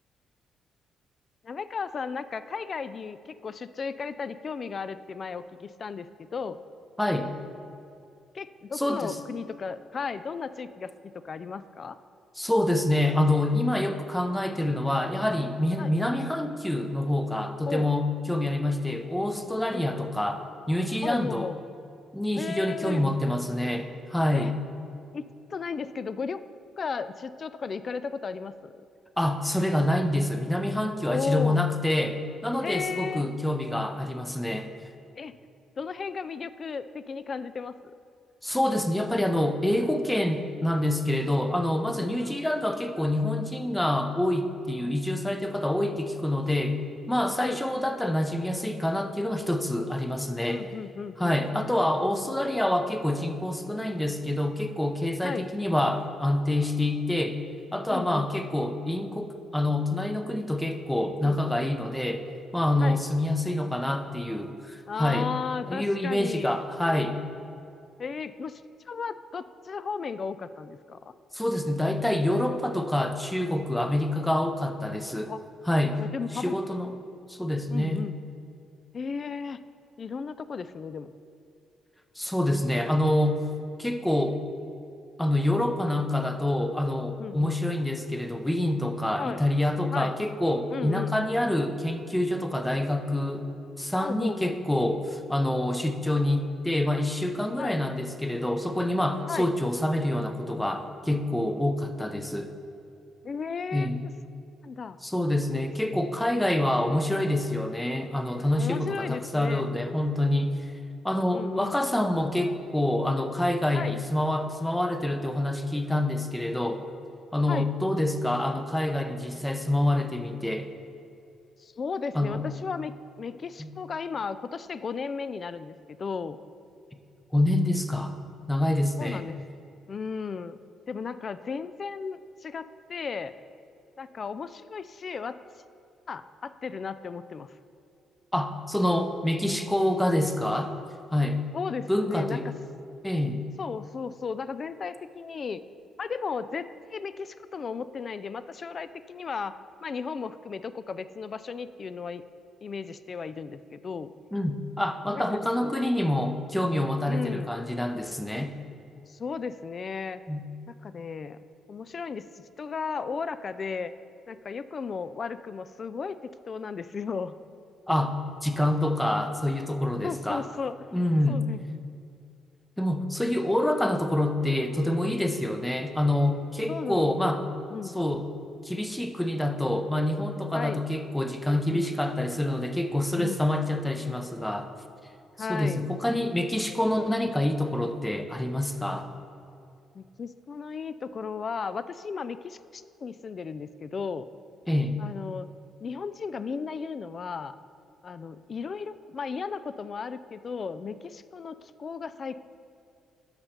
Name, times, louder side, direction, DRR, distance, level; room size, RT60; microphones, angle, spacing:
voice 1, 1.4-6.6 8.3-12.0 15.8-15.9 17.7-17.9 19.7-20.1 21.0-21.6 22.4-23.0 24.3-24.5 25.1-26.4 26.8-28.7 31.1-31.7 32.6-33.2 35.2-35.4 35.8-37.8 41.9-42.4 44.8-45.2 47.4-47.6 50.5-51.4 55.2-55.5 57.9-58.3 61.2-61.6 62.8-63.0 64.9-66.6 68.0-71.0 75.3-75.4 76.0-76.6 77.7-78.2 78.9-79.6 80.0-81.2 87.2-87.6 89.2-89.4 89.9-90.2 90.7-91.1 94.0-94.6 97.6-97.8 99.3-99.5 103.2-103.9 104.6-105.0 108.5-109.6 111.3-111.8 113.7-114.0 117.5-117.7 121.6-126.4 129.0-129.4 129.9-130.6 130.9-133.3 134.0-135.4 136.1-137.5 141.5-142.4 143.6-145.6 146.0-152.3 152.6-154.1 155.1-155.2 155.6-155.8 157.1-157.5 159.1-160.2 160.7-161.4 161.7-163.9 164.3-167.4 170.0-170.7 171.3-171.6 176.7-177.1 177.7-178.0 180.5-180.8 181.7-181.9 183.1-183.5 185.4-185.8 189.9-194.3 195.0-195.5 195.8-197.5 198.0-202.4, left 5 dB, 45° left, 14 dB, 0.3 m, -35 dB
voice 2, 7.0-7.3 8.8-9.2 12.4-21.5 22.1-24.5 29.2-34.7 38.4-46.8 47.1-50.6 51.2-57.4 57.7-62.3 62.5-65.3 65.7-67.2 71.3-75.3 75.7-76.0 76.3-77.0 77.3-78.1 82.2-83.4 83.8-84.4 85.2-93.5 93.8-102.5 103.7-104.0 105.0-110.7 111.0-116.8 117.3-120.7 122.1-122.5 123.6-123.7 127.3-128.1 128.5-129.3 138.3-140.7 141.1-141.4 141.9-142.4 143.0-143.4 154.3-158.5 160.3-160.4 167.9-168.1 168.4-170.4 170.9-171.4 172.8-177.4 177.9-178.2 178.6-184.7 185.4-189.1 194.7-194.9, left 1 dB, 5° left, 6 dB, 0.6 m, -27 dB
5.8 x 5.6 x 6.6 m, 2.5 s
cardioid pair, 90°, 0 cm